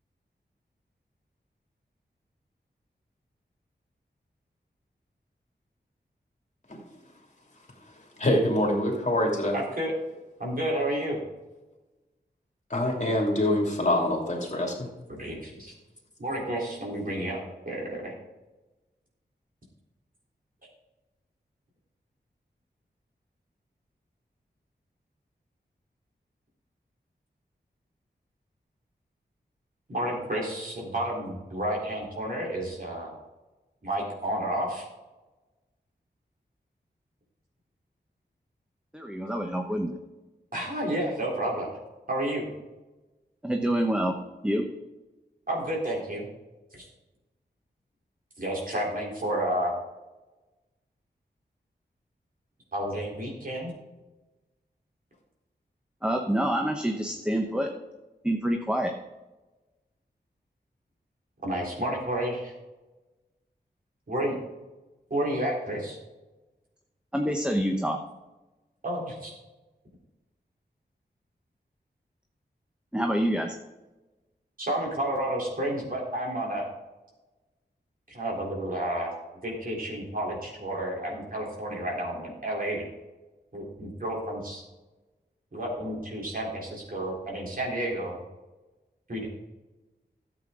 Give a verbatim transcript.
Hey, good morning, Luke. How are you today? I'm good. I'm good. How are you? I am doing phenomenal. Thanks for asking. Great. What requests are we bringing up there? Morning, Chris. Bottom right-hand corner is uh, mic on or off. There we go. That would help, wouldn't it? Ah, yeah, no problem. How are you? I'm doing well. You? I'm good, thank you. You guys traveling for a holiday weekend? Uh, no, I'm actually just staying put. Being pretty quiet. Oh, nice. Morning, Corey. Where are you, where are you at, Chris? I'm based out of Utah. Oh, nice. And how about you guys? So I'm in Colorado Springs, but I'm on a kind of a little uh, vacation college tour. I'm in California right now. I'm in L A. We drove from London to San Francisco. I mean, San Diego, three,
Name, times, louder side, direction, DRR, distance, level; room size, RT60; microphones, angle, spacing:
voice 1, 8.2-9.5 12.7-14.9, left 1 dB, 40° left, -1 dB, 3.0 m, -25 dB
voice 2, 9.5-9.9 10.4-11.2 15.1-15.7 16.2-18.1 29.9-33.1 33.8-34.9 40.5-41.8 42.1-42.4 45.5-46.3 46.7-46.9 48.4-49.7 52.7-53.7 61.4-62.5 64.1-64.4 65.1-66.0 68.8-69.3 74.6-76.7 78.1-79.1 79.4-82.8 83.5-84.6 85.5-88.2 89.1-89.3, right 1 dB, 50° right, -3 dB, 3.7 m, -31 dB
voice 3, 38.9-39.9 43.4-44.1 44.4-44.6 56.0-57.7 58.2-58.9 67.1-68.0 72.9-73.6, equal, 5° right, 3 dB, 0.9 m, -26 dB
13.5 x 7.9 x 3.8 m, 1.1 s
wide cardioid pair, 105°, 18 cm